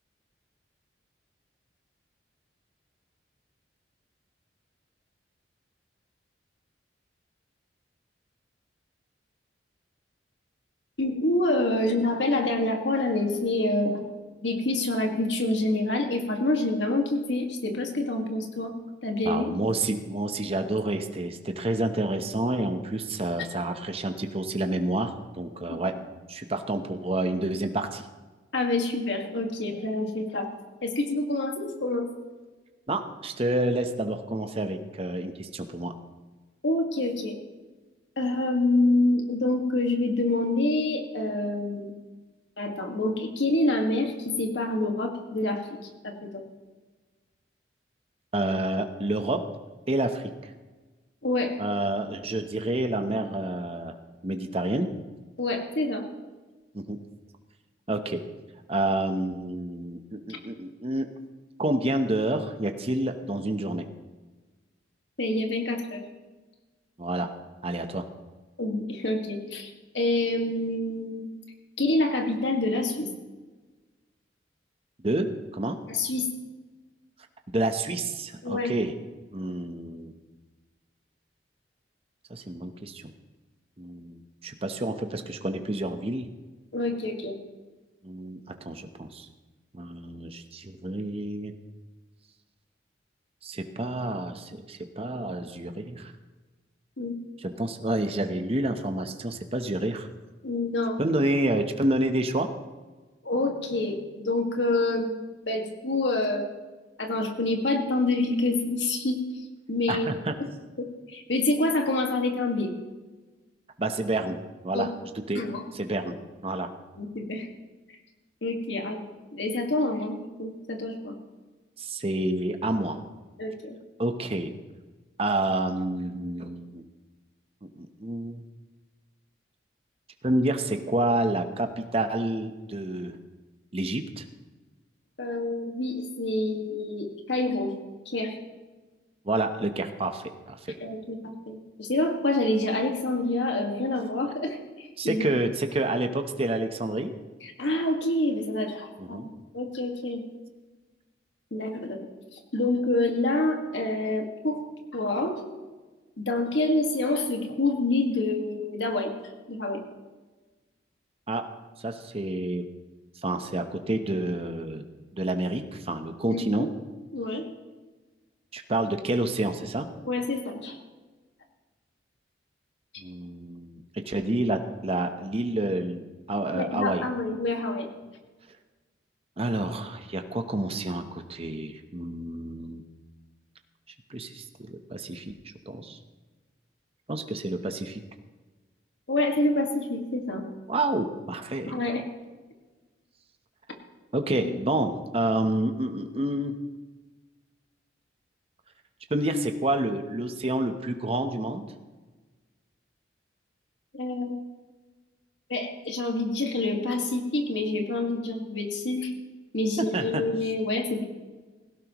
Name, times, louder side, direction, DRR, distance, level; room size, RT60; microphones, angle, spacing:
voice 1, 11.0-14.1 14.4-18.7 19.0-19.5 25.7-25.8 28.5-30.5 30.8-32.1 36.6-37.3 38.2-41.9 42.6-45.7 46.0-46.4 51.2-51.6 55.4-56.0 65.2-66.0 68.6-71.3 71.8-73.1 75.9-76.3 78.4-78.7 86.7-87.4 97.0-97.2 100.4-101.0 103.2-106.5 107.0-109.2 109.7-110.1 110.8-112.7 114.7-114.9 115.3-115.6 117.0-117.5 118.4-119.0 119.3-121.2 123.4-123.8 135.2-137.7 138.1-138.4 140.8-141.2 141.5-145.4 147.4-150.2 151.5-152.0 152.5-154.6 154.9-155.4 156.2-159.1 159.5-159.8 166.3-166.7 167.1-167.4 170.0-170.8 176.5-177.9 189.1-190.4 191.7-192.0 194.4-194.5 203.9-204.4 205.5-209.1 209.5-211.0, left 2 dB, 85° left, 3 dB, 1.9 m, -27 dB
voice 2, 19.2-25.9 26.3-28.1 32.9-35.9 48.3-49.4 49.9-50.2 51.6-53.9 54.2-54.9 56.7-57.0 57.9-58.2 58.7-61.1 61.6-63.8 67.0-67.3 67.6-68.0 75.0-75.8 77.5-78.9 79.3-80.1 82.3-83.1 83.8-86.3 88.0-89.3 89.7-91.5 93.4-96.1 97.4-100.1 101.0-102.5 109.9-110.3 113.8-114.4 114.6-114.9 115.3-115.4 115.7-116.2 116.4-116.7 121.8-123.0 124.0-124.5 125.2-126.8 127.8-128.4 130.2-133.2 133.7-134.2 139.2-140.6 145.0-147.1 149.0-149.3 161.3-161.4 161.8-162.6 163.2-164.8 165.1-166.7 168.5-169.9 173.0-177.1 179.4-182.8 184.1-185.3 185.7-186.0 187.1-188.0 190.7-191.7 194.1-196.6 199.1-201.6 209.8-210.2, right 1 dB, 35° right, 7 dB, 0.9 m, -29 dB
17.5 x 16.5 x 3.0 m, 1.2 s
head